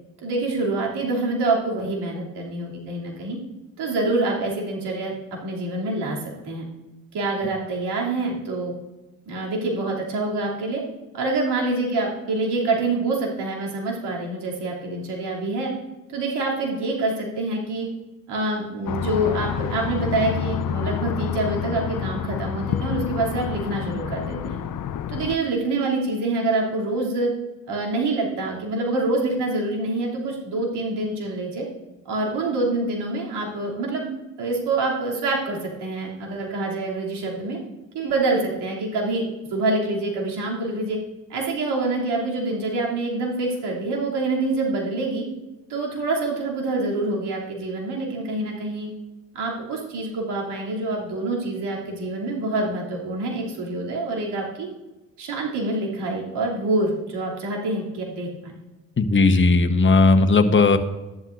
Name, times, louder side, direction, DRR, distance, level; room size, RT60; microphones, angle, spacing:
voice 1, 0.2-3.4 3.8-5.2 5.4-6.2 6.4-6.6 7.1-8.7 9.3-10.8 11.1-15.7 16.1-17.9 18.3-24.7 25.1-27.3 27.6-31.6 32.0-34.1 34.4-37.6 37.9-39.3 39.5-41.0 41.3-45.3 45.7-48.9 49.3-54.7 55.2-58.5, right 2 dB, 70° right, -2 dB, 3.0 m, -26 dB
sound 1, 18.9-25.4, left 9 dB, 50° left, 0.7 m, -28 dB
voice 2, 59.0-60.8, left 3 dB, 30° left, 7 dB, 1.2 m, -16 dB
13.5 x 11.5 x 2.6 m, 1.1 s
hypercardioid pair, 50°, 42 cm